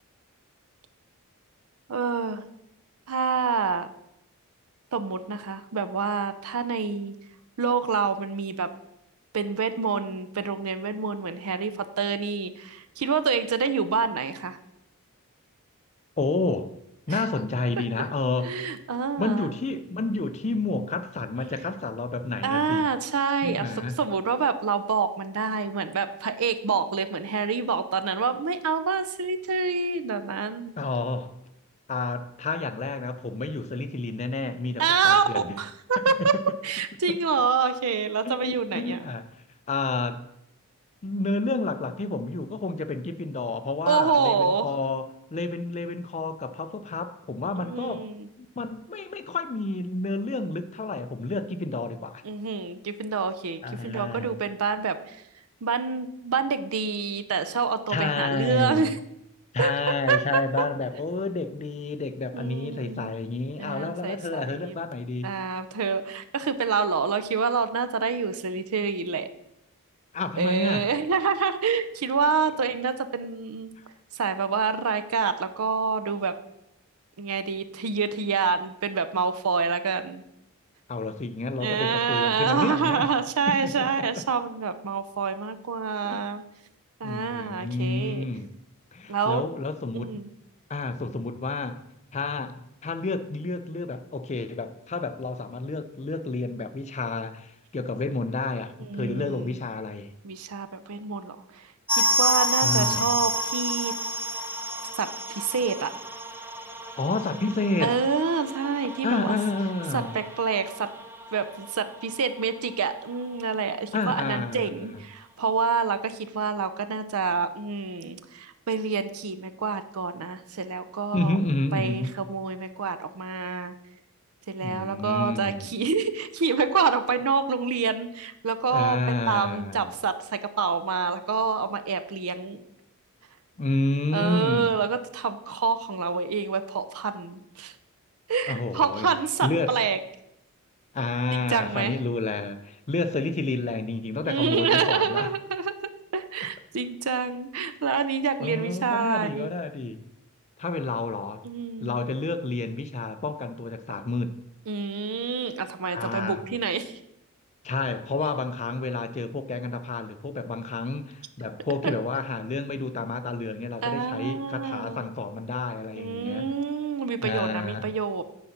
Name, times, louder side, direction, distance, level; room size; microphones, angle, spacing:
voice 1, 1.9-2.4 3.1-3.9 4.9-7.1 7.6-8.7 9.3-14.6 17.1-17.2 18.4-19.5 22.4-23.7 24.0-30.7 34.8-36.4 36.6-39.0 43.9-44.7 47.6-48.3 52.2-55.2 55.6-59.0 59.6-60.6 62.3-63.2 63.6-64.8 65.2-69.3 70.4-73.7 74.1-76.4 77.2-80.2 81.6-86.4 87.0-88.2 89.1-89.4 89.9-90.3 98.8-99.5 100.2-103.9 105.0-105.9 107.8-109.4 109.9-110.9 111.3-121.4 121.7-123.7 124.5-129.0 129.3-132.6 134.1-137.7 138.3-140.0 141.5-141.9 144.2-145.7 146.1-149.5 151.4-152.0 154.7-156.9 161.8-161.9 163.8-165.1 166.0-168.2, right 5 dB, 80° right, 0.6 m, -27 dB
voice 2, 16.2-16.7 17.1-18.5 19.2-22.8 23.4-24.0 30.8-31.3 31.9-35.6 36.2-36.3 38.2-39.3 39.7-40.2 41.0-48.1 48.4-52.2 53.6-54.3 57.9-58.9 59.5-65.3 70.1-70.9 73.8-73.9 80.9-83.1 83.5-84.2 86.0-86.2 87.0-88.5 88.9-90.2 90.7-91.8 92.1-100.1 102.6-103.1 107.0-107.9 109.0-110.2 113.9-115.0 121.1-122.2 124.6-125.7 128.7-129.9 133.6-134.7 138.5-139.1 139.4-139.8 140.9-145.3 148.4-150.0 150.6-151.4 151.8-154.3 155.9-156.4 157.6-166.5 167.2-167.9, left 3 dB, 30° left, 0.4 m, -30 dB
sound 1, 101.9-112.4 112.7-112.8 113.0-113.1 113.7-113.8, equal, 10° right, 0.6 m, -30 dB
9.5 x 4.0 x 5.8 m
head